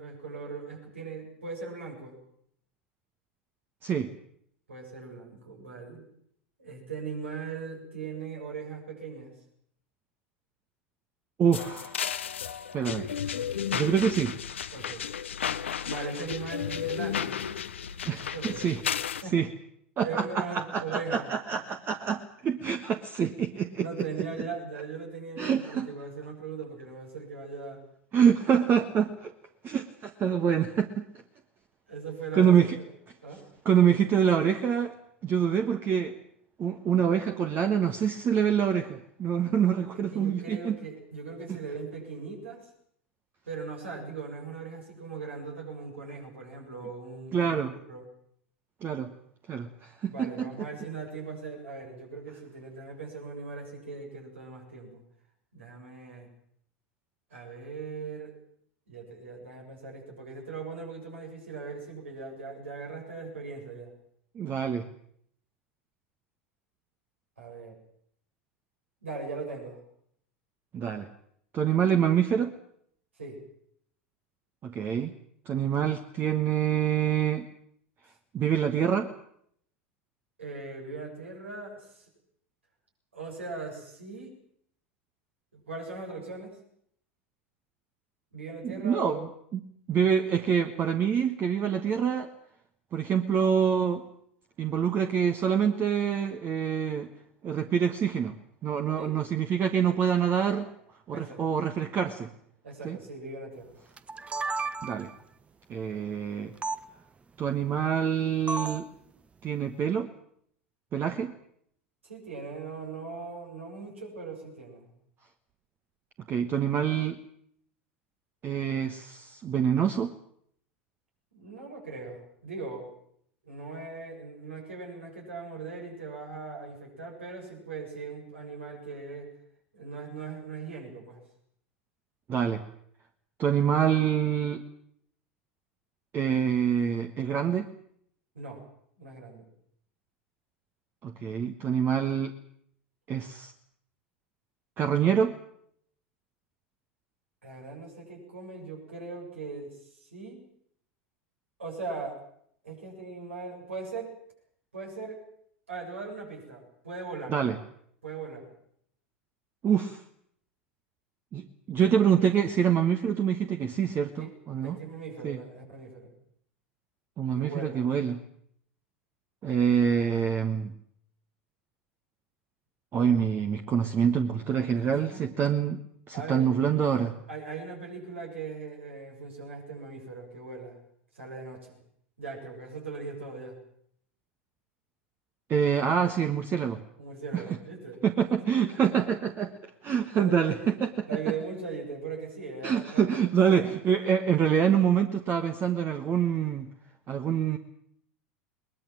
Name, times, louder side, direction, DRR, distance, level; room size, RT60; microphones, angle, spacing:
voice 1, 0.0-2.2 4.7-6.0 6.6-9.4 14.7-15.1 15.8-17.4 18.1-18.7 19.2-19.3 20.0-21.3 23.8-27.8 31.9-32.9 33.2-33.4 39.9-42.7 43.5-48.0 50.1-55.0 55.5-56.3 57.3-58.3 58.9-63.9 67.4-67.8 69.0-69.8 73.2-73.4 80.4-82.1 83.1-84.3 85.5-86.6 88.3-89.3 99.0-99.1 101.1-101.4 102.6-103.8 112.0-114.9 121.3-122.9 123.4-129.3 129.7-131.2 138.3-138.6 139.0-139.5 147.4-150.4 151.6-152.2 152.6-154.1 154.7-155.2 155.7-157.4 158.0-158.5 164.1-164.3 164.6-166.1 167.3-167.8 174.7-175.2 176.1-176.5 177.3-180.8 181.1-181.8 182.2-183.6 187.0-188.0 188.5-188.8 190.1-190.7 191.0-193.6, right 4 dB, 80° right, 0 dB, 7.2 m, -39 dB
voice 2, 11.4-11.9 12.7-13.1 13.7-14.3 18.0-18.8 19.3-19.5 20.0-23.8 25.4-25.9 28.1-29.3 29.6-31.0 32.4-32.7 33.6-34.9 35.2-36.1 36.6-40.8 47.3-47.7 48.8-49.1 49.5-50.5 64.3-64.8 70.7-71.1 71.5-72.5 74.6-75.1 75.5-77.5 78.3-79.1 88.6-89.6 89.9-92.3 92.9-94.0 94.6-97.1 97.4-98.3 98.6-100.7 101.1-102.3 102.8-103.0 104.8-105.1 105.7-106.5 107.4-108.9 109.4-110.1 110.9-111.3 116.3-117.2 118.4-120.1 132.3-132.6 133.4-134.6 136.1-137.7 141.0-142.3 143.1-143.5 144.8-145.3 157.3-157.6 159.6-160.0 161.3-164.8 165.2-165.4 167.2-168.2 169.4-170.7 172.9-175.8 176.1-177.1 185.5-186.8 188.0-189.5 189.8-190.9 192.6-196.7 197.1-197.6, right 8 dB, 35° right, 7 dB, 1.4 m, -26 dB
sound 1, 11.5-19.2, left 8 dB, 75° left, 0.9 m, -33 dB
sound 2, 104.0-105.2 106.6-106.8 108.5-108.9, right 3 dB, 20° right, 1.0 m, -33 dB
21.5 x 20.5 x 7.6 m, 0.69 s
figure-of-eight pair, 85°, 7 cm